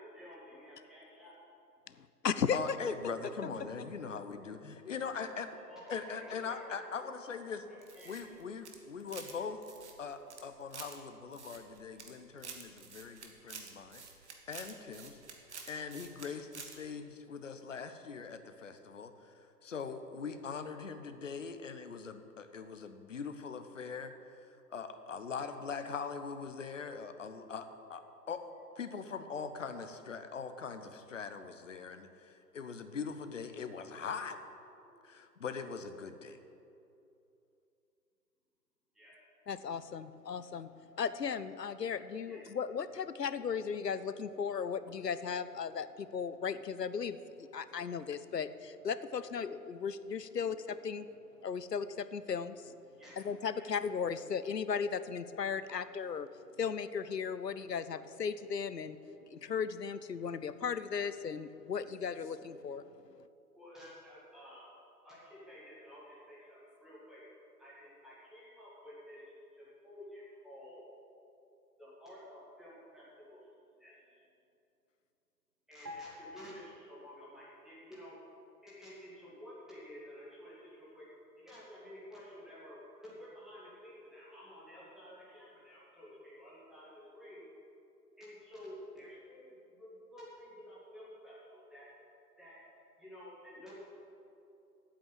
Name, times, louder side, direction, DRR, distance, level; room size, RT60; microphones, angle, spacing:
voice 1, 0.0-1.3 5.5-6.7 7.5-8.2 8.8-8.9 38.9-39.1 42.3-42.4 53.0-53.2 53.5-53.7 63.5-64.7 65.0-67.2 67.6-70.8 71.8-73.5 73.8-74.2 75.7-78.2 78.6-81.1 81.4-87.4 88.2-91.9 92.4-92.6 93.0-93.8, equal, ahead, -9 dB, 2.3 m, -52 dB
voice 2, 2.0-3.5 4.6-4.8 39.5-40.7 41.0-47.2 47.5-51.1 51.4-52.5 53.2-56.3 56.6-59.0 59.3-62.8, left 6 dB, 75° left, 14 dB, 0.7 m, -36 dB
voice 3, 2.5-5.5 5.9-7.6 8.0-9.6 10.0-14.0 14.5-15.2 15.7-19.3 19.6-24.1 24.7-28.4 28.8-34.4 35.0-36.4, left 5 dB, 50° left, 9 dB, 1.0 m, -41 dB
sound 1, 7.8-9.4 9.6-10.9 11.3-12.1 12.4-16.3 16.5-16.8, right 5 dB, 45° right, 1.5 m, -49 dB
sound 2, 75.8-77.5 77.7-78.0, left 2 dB, 80° right, 1.8 m, -49 dB
8.8 x 8.7 x 9.3 m, 2.7 s
figure-of-eight pair, 130°, 48 cm